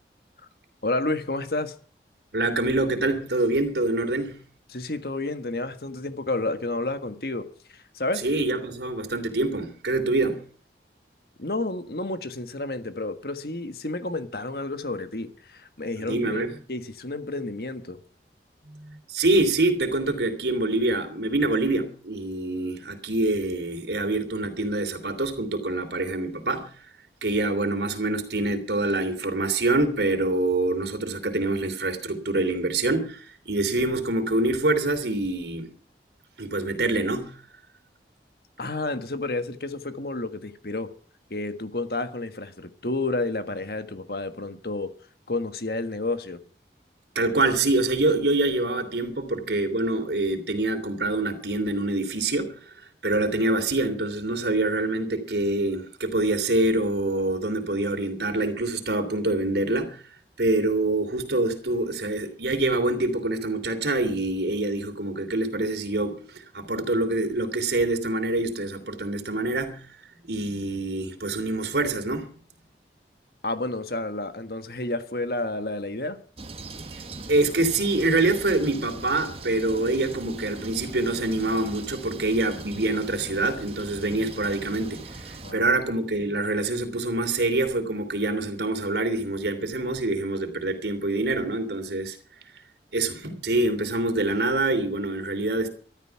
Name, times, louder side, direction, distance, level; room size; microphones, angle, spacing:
voice 1, 0.8-1.7 4.7-7.5 7.7-8.2 11.4-18.0 38.6-40.9 41.3-44.9 45.3-46.4 73.4-76.2 85.4-85.7, left 2 dB, 60° left, 1.5 m, -30 dB
voice 2, 2.3-4.4 8.2-10.4 16.0-16.5 18.7-26.7 27.2-35.7 36.4-37.4 47.1-52.6 53.0-60.0 60.4-69.9 70.3-72.4 77.3-92.2 92.9-95.7, right 2 dB, 70° right, 3.0 m, -25 dB
sound 1, 76.4-85.5, right 2 dB, 35° right, 1.3 m, -40 dB
14.0 x 12.5 x 5.9 m
head